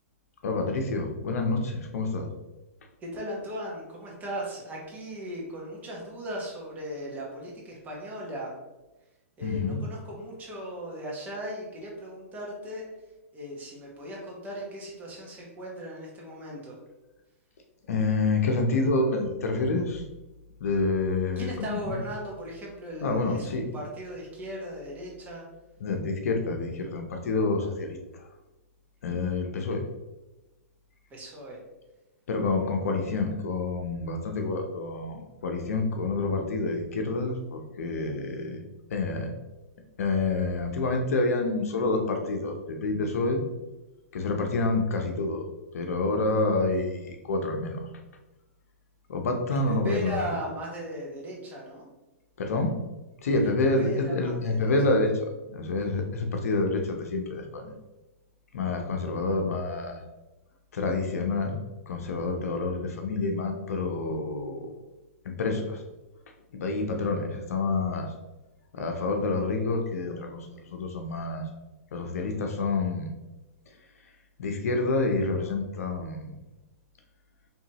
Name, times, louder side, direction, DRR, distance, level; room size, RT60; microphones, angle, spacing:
voice 1, 0.4-2.3 9.4-9.8 17.9-20.0 20.6-21.9 23.0-23.7 25.8-28.0 29.0-29.8 32.3-38.6 38.9-39.3 40.0-43.4 44.1-45.5 45.7-47.9 49.1-50.3 52.4-52.7 53.2-57.7 58.5-60.0 60.7-61.6 61.9-64.7 65.2-65.8 66.5-68.1 68.7-71.5 71.9-73.1 74.4-76.3, left 3 dB, 75° left, 3 dB, 0.8 m, -28 dB
voice 2, 3.0-8.5 9.4-12.9 13.3-16.7 21.4-25.4 31.1-31.6 49.5-51.9 53.4-53.5 53.8-54.7, equal, 20° right, -3 dB, 1.3 m, -37 dB
4.6 x 3.1 x 3.0 m, 1.1 s
hypercardioid pair, 135°, 8 cm